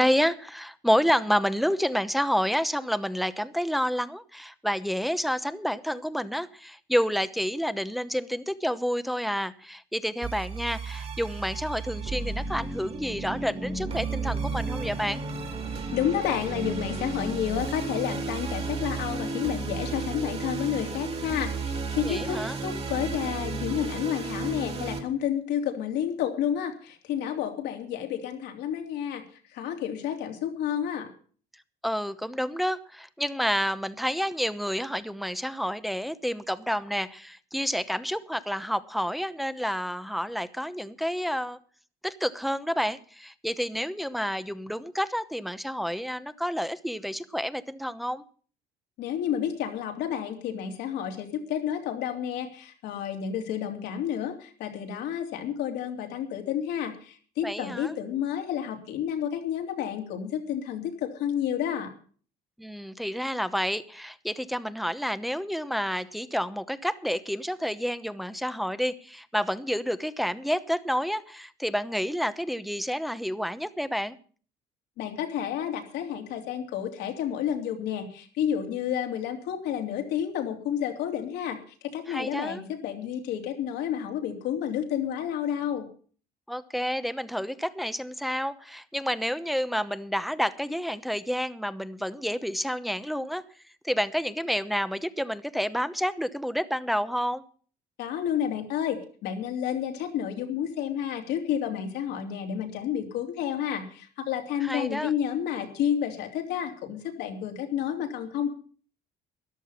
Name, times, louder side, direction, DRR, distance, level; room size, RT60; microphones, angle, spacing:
voice 1, 0.0-15.2 22.0-22.6 31.8-41.6 42.0-48.2 57.4-57.9 62.6-74.2 82.1-82.6 86.5-93.4 93.8-97.4 104.6-105.1, equal, ahead, 13 dB, 0.9 m, -29 dB
sound 1, 10.2-25.0, right 4 dB, 35° right, 2.9 m, -33 dB
voice 2, 15.9-29.2 29.5-31.1 49.0-61.9 75.0-85.8 98.0-108.5, left 9 dB, 85° left, 4 dB, 3.1 m, -30 dB
13.5 x 11.5 x 5.7 m, 0.42 s
cardioid pair, 110°, 17 cm